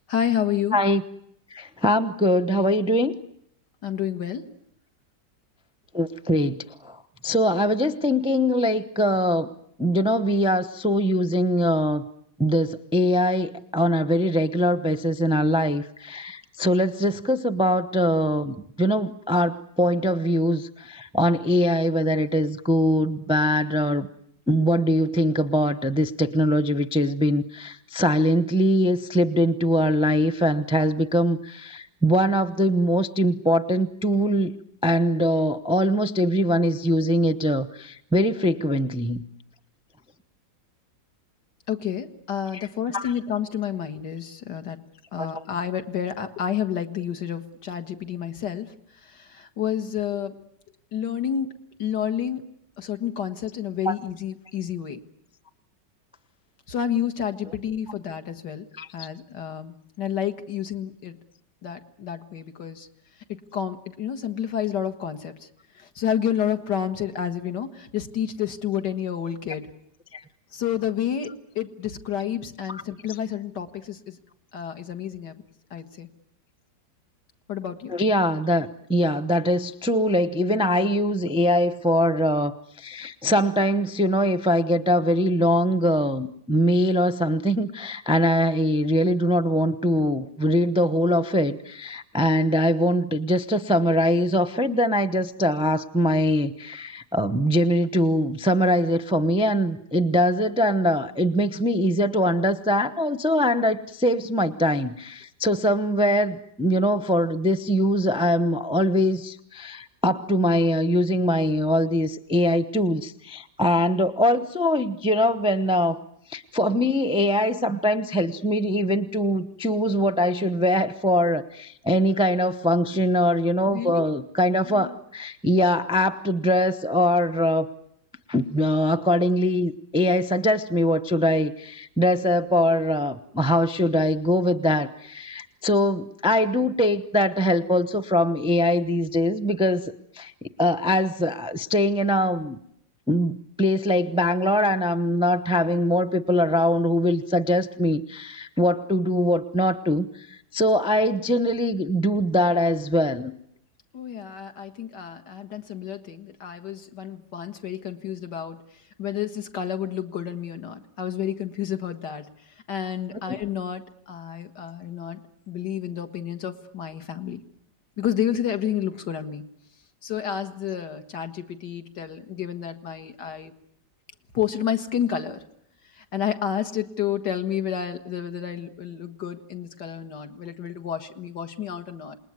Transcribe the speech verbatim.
Hi, how are you? Hi, I'm good. How are you doing? I'm doing well. Great. So I was just thinking, like, uh, you know, we are so using uh, this A I on a very regular basis in our life. So let's discuss about, uh, you know, our point of views on A I, whether it is good, bad, or what do you think about this technology which has been silently slipped into our life and has become one of the most important tool, and uh, almost everyone is using it uh, very frequently. Okay, uh, the first thing that comes to my mind is uh, that uh, I where where I I have liked the usage of ChatGPT myself was uh, learning learning certain concepts in a very easy easy way. So I've used ChatGPT for that as well as um, and I like using it that that way because it com it you know simplifies a lot of concepts. So I've given a lot of prompts it as if you know just teach this to a ten year old kid. So the way it describes and simplifies certain topics is is, uh, is amazing. I would, I'd say. What about you? Yeah, that yeah, that is true. Like even I use A I for uh, sometimes, you know, if I get a very long uh, mail or something, and I really do not want to read the whole of it, and I want just a summarize of it, then I just uh, ask my um, Gemini to summarize it for me, and it does it, and uh, it makes me easier to understand also, and it saves my time. So somewhere, you know, for this use, I'm always up to my uh, using my all these A I tools, and also, you know, when uh, for me A I sometimes helps me even to choose what I should wear for any kind of function, or you know, Really? uh, kind of a yeah apt dress, or uh, uh, accordingly A I suggests me what should I dress up, or uh, how should I go with that. So I do take that help also from A I these days, because uh, as uh, staying in a mm, place like Bangalore, and I'm not having more people around who will suggest me what to do, what not to. So I generally do that as well. Oh yeah, I, I think uh, I have done similar thing that I was one once very confused about whether this color would look good on me or not. I was very confused about that, and I did not I uh, did not believe in the opinions of my family because they will say that everything looks good on me. So I asked the Chat G P T to tell, given that my I posted my skin color, and I asked it to tell me whether I whether I will look good in this color or not, whether it will wash me wash me out or not.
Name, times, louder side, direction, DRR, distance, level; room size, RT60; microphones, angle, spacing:
voice 1, 0.1-0.8 3.8-4.5 41.7-44.8 45.1-48.7 49.0-50.4 50.9-52.4 52.8-55.0 56.7-58.7 58.9-61.2 61.6-62.9 63.5-65.5 65.8-69.7 70.5-71.3 71.6-74.2 74.5-75.4 75.7-76.1 77.5-77.9 123.7-124.1 124.6-125.0 153.9-158.6 159.0-162.3 162.7-165.2 165.5-167.4 168.0-169.4 170.0-173.5 174.3-175.4 175.9-182.2, left 9 dB, 70° left, 7 dB, 2.2 m, -30 dB
voice 2, 1.5-3.1 5.9-7.0 7.2-9.5 9.8-12.0 12.4-24.1 24.5-34.5 34.8-39.2 42.9-43.1 45.2-45.4 53.9-54.0 58.8-59.1 70.1-70.2 72.7-72.8 77.9-116.0 116.3-127.7 128.3-142.6 143.1-153.3 163.3-163.4, equal, 5° right, 8 dB, 0.4 m, -22 dB
28.0 x 20.5 x 9.6 m, 0.74 s
omnidirectional pair, 1.9 m